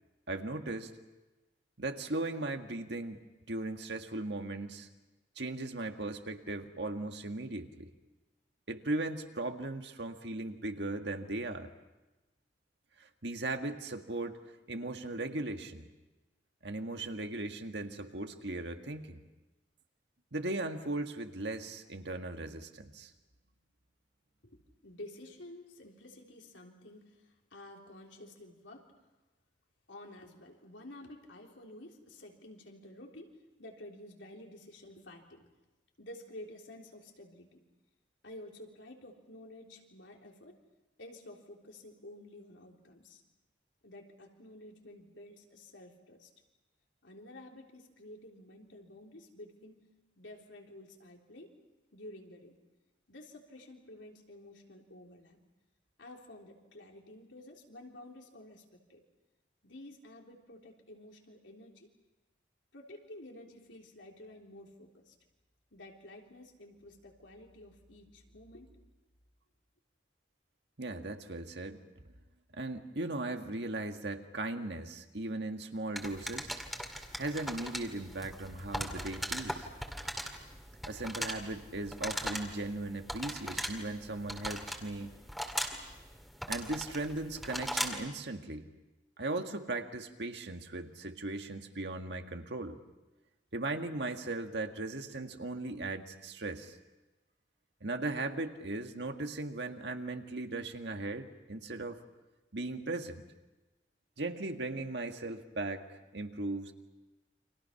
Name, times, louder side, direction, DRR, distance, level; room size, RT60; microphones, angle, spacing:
voice 1, 0.3-0.9 1.8-4.9 5.3-7.9 8.7-11.7 13.0-14.4 14.7-15.9 16.6-19.2 20.3-23.1 70.8-71.8 72.5-76.5 77.2-79.7 80.8-85.1 86.5-88.7 89.2-92.8 93.5-96.8 97.8-102.0 102.5-103.2 104.2-106.7, right 2 dB, 65° right, 5 dB, 1.8 m, -38 dB
voice 2, 24.8-28.9 29.9-33.3 33.6-35.5 36.0-37.6 38.2-40.6 41.0-43.2 43.8-46.3 47.0-49.8 50.2-51.5 51.9-52.5 53.1-55.4 56.0-59.0 59.6-61.9 62.7-65.1 65.7-68.9, left 1 dB, 80° left, 0 dB, 3.7 m, -51 dB
sound 1, 76.0-88.1, equal, ahead, 2.1 m, -39 dB
29.5 x 25.5 x 5.8 m, 1.1 s
head